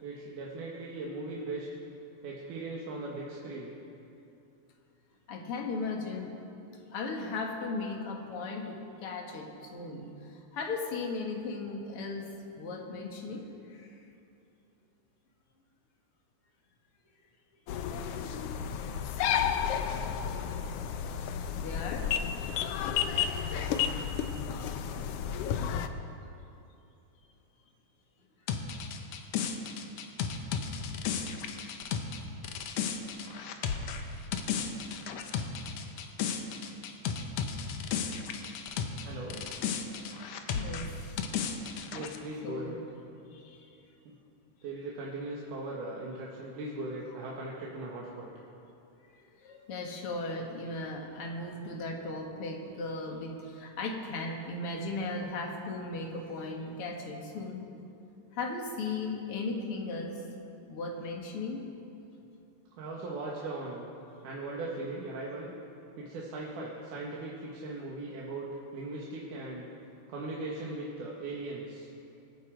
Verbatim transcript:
It's definitely a movie best experience on the big screen. I can imagine. I will have to make a point to catch it soon. Have you seen anything else worth mentioning? There? Hello. Yes. Yes, please go ahead. There is a continuous power uh, interruption. Please go ahead. I have connected to my hotspot. Yeah, sure. Yeah, I move to that topic uh, with I can imagine I'll have to make a point to catch it soon. Have you seen anything else worth mentioning? I also watched on an older film, Arrival. It's a sci-fi scientific fiction movie about linguistic and communication with uh, aliens.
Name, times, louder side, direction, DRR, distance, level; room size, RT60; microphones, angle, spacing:
voice 1, 0.0-1.7 2.2-3.7 39.0-39.5 41.9-42.8 44.6-48.3 62.8-63.9 64.2-65.5 66.0-69.7 70.1-71.9, right 2 dB, 80° right, -3 dB, 3.0 m, -39 dB
voice 2, 5.3-6.3 6.9-10.1 10.5-12.3 12.5-13.4 13.7-14.0 19.9-20.2 21.5-22.1 30.9-31.0 31.3-31.6 38.8-38.9 40.5-41.2 42.4-42.8 43.3-43.7 49.4-57.7 58.3-60.2 60.6-61.6, left 3 dB, 50° left, 0 dB, 2.4 m, -37 dB
sound 1, 17.7-25.9, left 8 dB, 90° left, 1.3 m, -32 dB
sound 2, 28.5-39.1 39.3-42.2, left 6 dB, 65° left, 1.8 m, -34 dB
24.5 x 9.5 x 5.1 m, 2.7 s
omnidirectional pair, 3.6 m